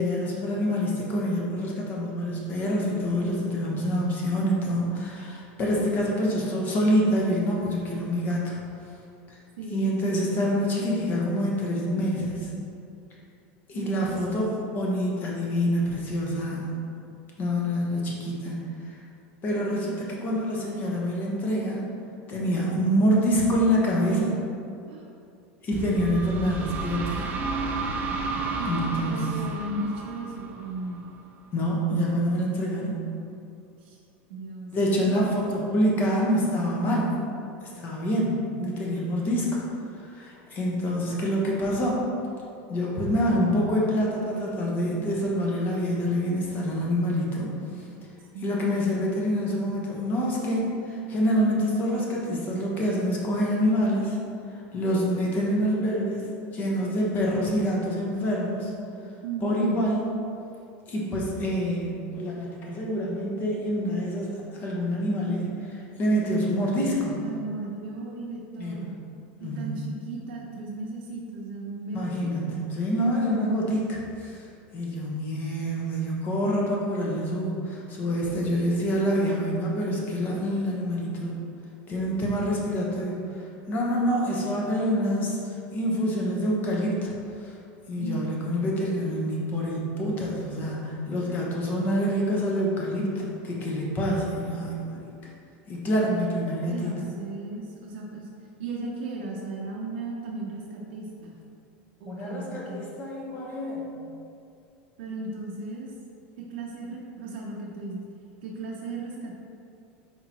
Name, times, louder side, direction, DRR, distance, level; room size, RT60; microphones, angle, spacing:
voice 1, 0.0-8.6 9.7-12.5 13.7-16.7 17.4-18.6 18.8-19.0 19.4-21.9 22.3-24.3 25.6-27.4 28.7-29.2 31.5-33.0 34.7-37.1 37.8-39.6 40.0-42.0 42.7-47.5 48.4-54.2 54.7-56.3 56.5-58.7 59.4-60.0 60.9-67.2 68.6-68.8 69.4-69.8 71.9-74.4 74.7-81.3 81.9-83.2 83.7-87.1 87.4-87.5 87.9-95.1 95.7-97.1 102.1-103.9, equal, 30° left, -3 dB, 0.9 m, -26 dB
voice 2, 9.6-10.2 13.7-14.4 19.8-19.9 24.9-25.1 28.6-31.0 33.8-34.0 34.3-35.3 37.4-37.5 48.3-48.5 59.2-59.9 67.2-68.9 69.4-72.6 88.0-88.4 96.0-96.3 96.7-98.3 98.6-101.4 102.0-102.8 105.0-105.9 106.4-108.0 108.4-109.4, right 2 dB, 80° right, -3 dB, 0.6 m, -36 dB
sound 1, 25.7-31.4, right 3 dB, 30° right, 0.4 m, -32 dB
4.3 x 3.8 x 2.9 m, 2.5 s
supercardioid pair, 140°, 6 cm